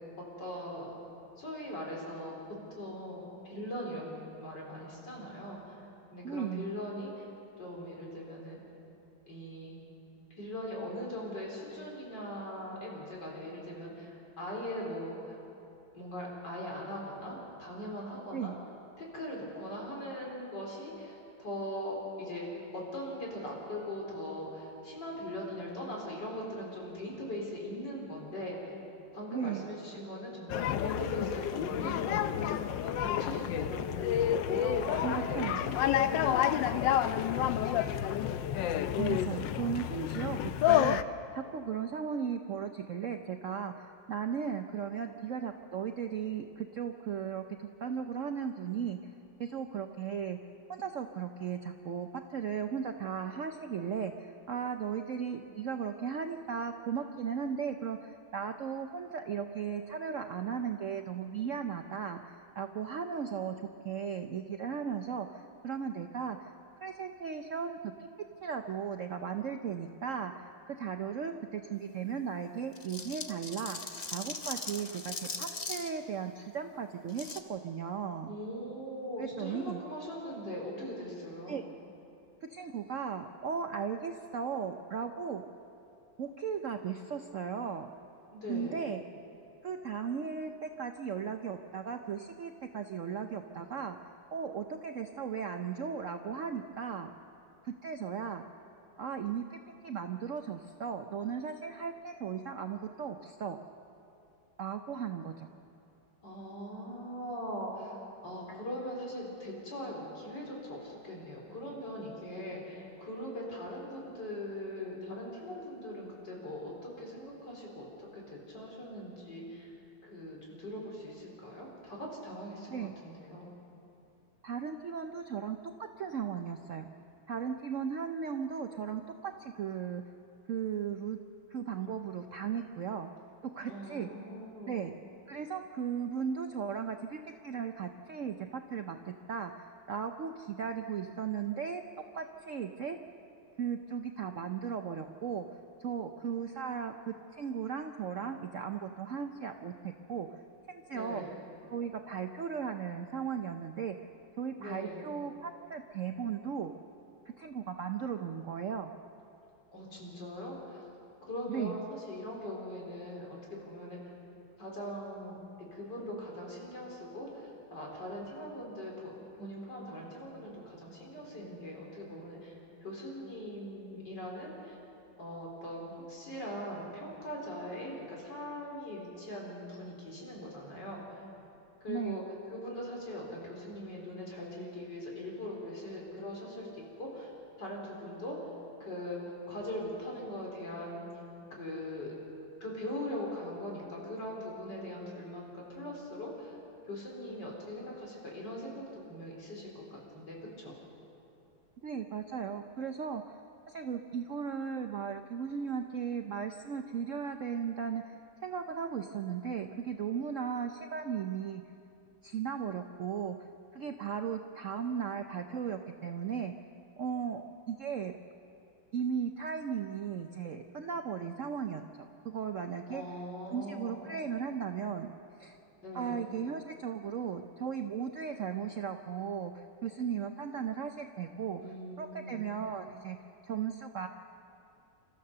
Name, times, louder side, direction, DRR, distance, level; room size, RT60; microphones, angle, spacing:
voice 1, 0.2-0.9 1.4-5.9 6.1-7.3 7.6-8.6 9.3-9.8 10.4-15.4 15.9-18.5 19.0-28.8 29.1-35.7 36.0-38.3 78.2-81.6 88.3-88.8 106.2-107.9 108.2-119.7 120.0-123.5 133.7-134.9 150.9-151.3 154.5-155.0 159.7-160.8 161.2-164.0 164.6-169.1 169.4-174.8 175.2-181.2 181.8-187.3 187.6-188.4 188.8-191.1 191.5-192.1 192.6-196.6 196.8-200.8 222.9-224.0 225.8-226.2 231.6-232.5, left 1 dB, 55° left, -2 dB, 4.7 m, -41 dB
voice 2, 6.2-6.7 18.3-18.6 29.3-29.7 35.0-35.6 39.0-49.1 49.4-50.4 50.7-63.6 63.8-66.5 66.8-78.3 79.2-79.8 81.5-81.6 82.5-85.4 86.2-87.9 88.5-89.0 89.6-94.0 94.3-97.1 97.6-98.4 99.0-103.6 104.6-105.5 122.7-122.9 124.4-126.9 127.3-130.0 130.5-131.2 131.5-133.1 133.4-134.1 134.7-134.9 135.3-141.8 142.1-143.0 143.6-145.5 145.8-150.3 150.7-151.2 151.6-154.0 154.4-156.7 157.4-158.9 161.5-161.8 181.9-182.2 201.8-203.4 203.7-208.1 208.4-211.6 212.2-213.4 213.7-216.5 217.0-218.1 218.9-223.0 223.5-225.1 225.4-225.6 225.9-231.6 232.0-233.2 233.4-234.1, right 7 dB, 85° right, 6 dB, 0.6 m, -36 dB
sound 1, 30.5-41.0, left 11 dB, 70° left, 1.2 m, -29 dB
sound 2, 72.7-75.9 77.1-77.4, left 3 dB, 40° left, 0.6 m, -40 dB
29.0 x 14.0 x 6.7 m, 2.8 s
omnidirectional pair, 2.3 m